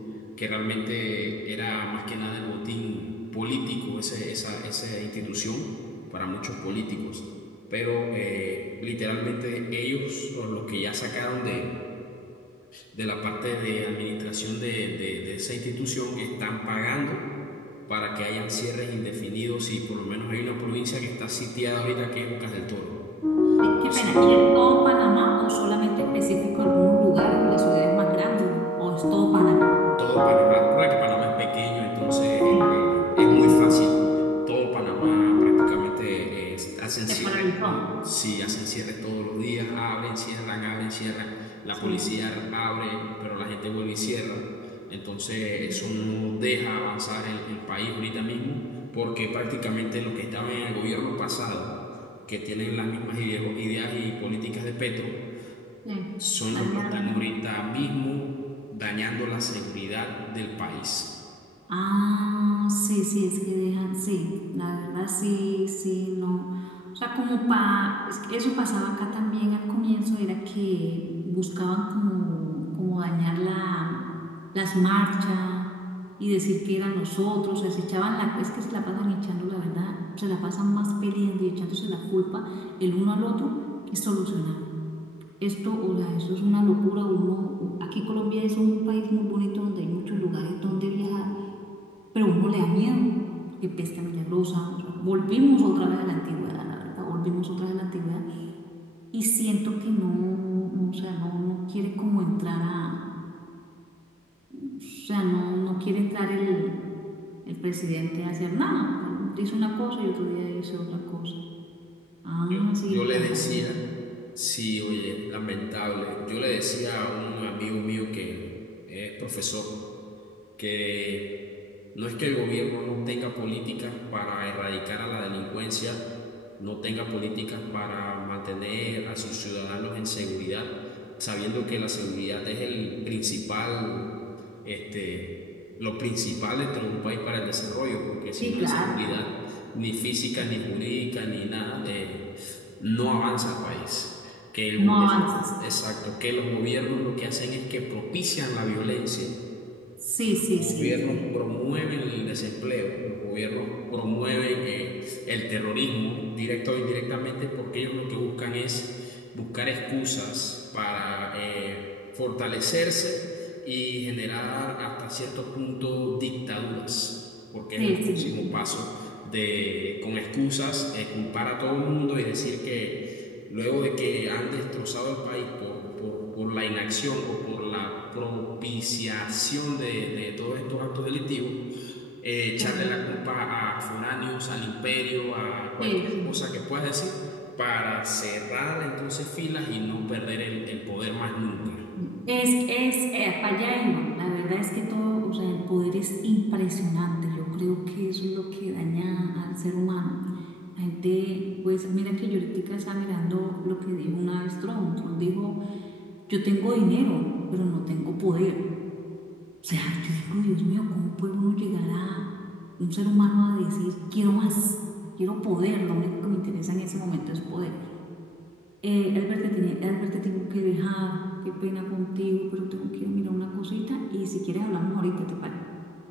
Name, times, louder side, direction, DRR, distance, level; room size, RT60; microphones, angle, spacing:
voice 1, 0.4-5.7 6.1-7.2 7.7-11.7 12.7-17.2 17.9-22.9 23.5-24.0 30.0-44.4 44.9-48.6 48.9-51.8 52.3-55.5 56.2-58.3 58.7-61.0 112.5-112.6 112.9-113.8 114.4-118.5 118.9-119.7 120.6-121.2 121.9-126.0 126.6-130.7 131.2-134.2 134.6-135.3 135.8-145.3 145.6-149.3 150.5-161.9 162.1-167.1 167.5-185.9 186.2-187.1 187.6-191.9, left 1 dB, 45° left, 2 dB, 1.2 m, -30 dB
sound 1, 23.2-35.7, equal, 5° left, 0.9 m, -21 dB
voice 2, 23.6-29.7 32.5-32.7 33.3-33.6 37.1-37.8 41.8-42.0 45.6-45.9 55.8-56.1 56.5-57.2 61.7-74.0 74.5-75.7 76.2-83.6 83.9-84.6 85.4-91.3 92.1-93.2 93.6-98.2 99.1-103.0 104.5-106.8 107.5-111.3 112.2-113.6 138.4-139.0 144.8-145.5 150.0-151.3 167.8-168.5 182.6-182.9 185.8-186.4 192.0-200.2 200.8-205.8 206.3-208.6 209.6-212.3 212.8-214.7 215.0-217.8 218.8-225.5, equal, 25° right, 1 dB, 1.2 m, -26 dB
14.5 x 12.0 x 3.8 m, 2.9 s
head